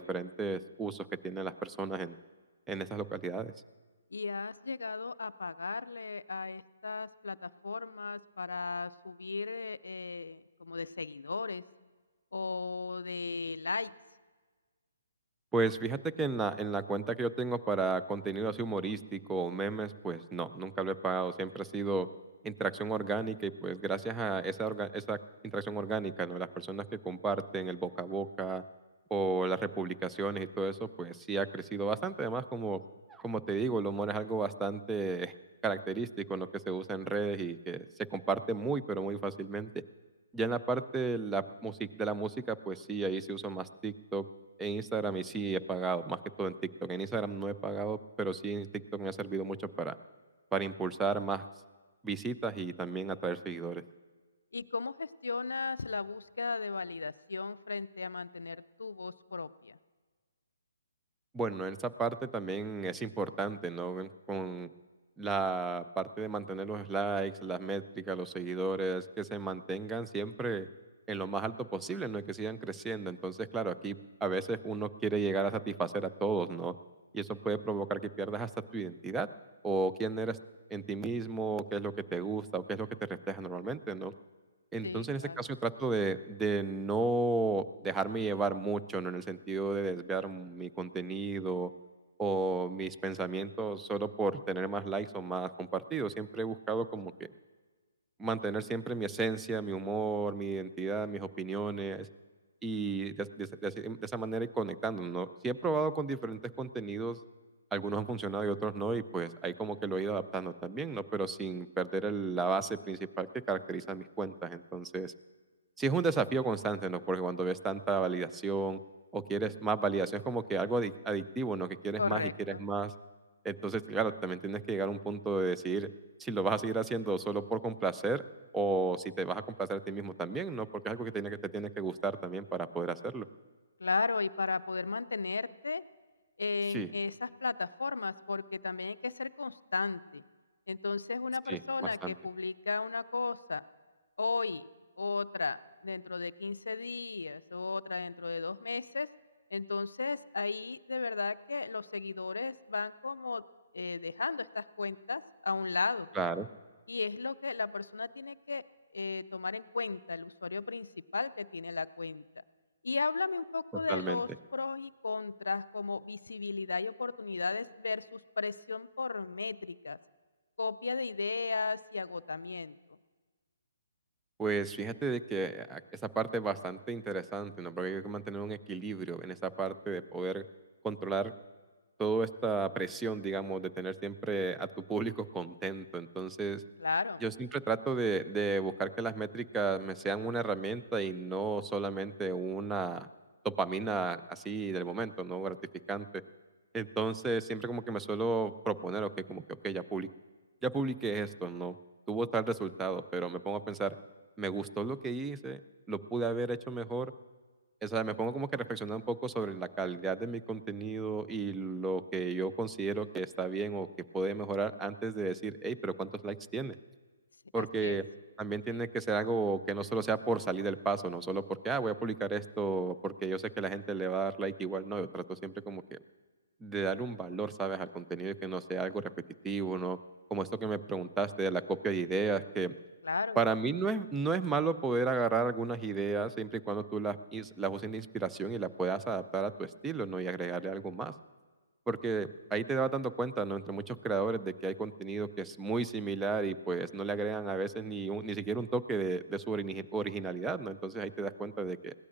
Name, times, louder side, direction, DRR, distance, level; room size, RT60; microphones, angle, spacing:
voice 1, 0.0-2.2 2.7-3.5 15.5-22.1 22.4-25.2 25.4-28.6 29.1-32.8 33.1-35.3 35.6-37.9 38.1-39.7 40.3-44.2 44.6-46.5 46.8-49.9 50.5-51.4 52.0-53.8 61.3-64.7 65.2-70.7 71.1-76.8 77.1-79.3 79.6-80.4 80.7-84.1 84.7-91.7 92.2-97.1 98.2-102.1 102.6-107.2 107.7-115.1 115.8-118.8 119.1-122.9 123.4-125.9 126.2-128.2 128.5-133.3 136.7-136.9 141.5-142.1 156.1-156.5 163.9-164.2 174.4-180.4 180.8-181.3 182.0-186.6 187.2-193.1 193.4-195.6 195.9-196.1 196.7-200.1 200.6-201.7 202.1-203.9 204.4-205.6 205.9-207.1 207.8-213.9 214.1-216.8 217.5-218.0 218.4-226.0 226.6-229.1 229.4-230.0 230.3-232.7 233.4-241.1 241.9-251.9, right 4 dB, 10° right, 11 dB, 0.4 m, -33 dB
voice 2, 4.1-11.6 12.3-13.9 54.5-59.8 84.8-85.5 122.0-122.6 133.8-135.8 136.4-140.2 140.7-143.6 144.2-144.6 145.0-149.1 149.5-153.4 153.7-156.1 156.9-158.6 158.9-162.3 162.8-170.0 170.6-173.0 186.8-187.2 217.6-218.0 233.0-233.4, left 4 dB, 75° left, 17 dB, 0.3 m, -35 dB
21.5 x 16.5 x 2.6 m, 1.4 s
figure-of-eight pair, 140°, 0 cm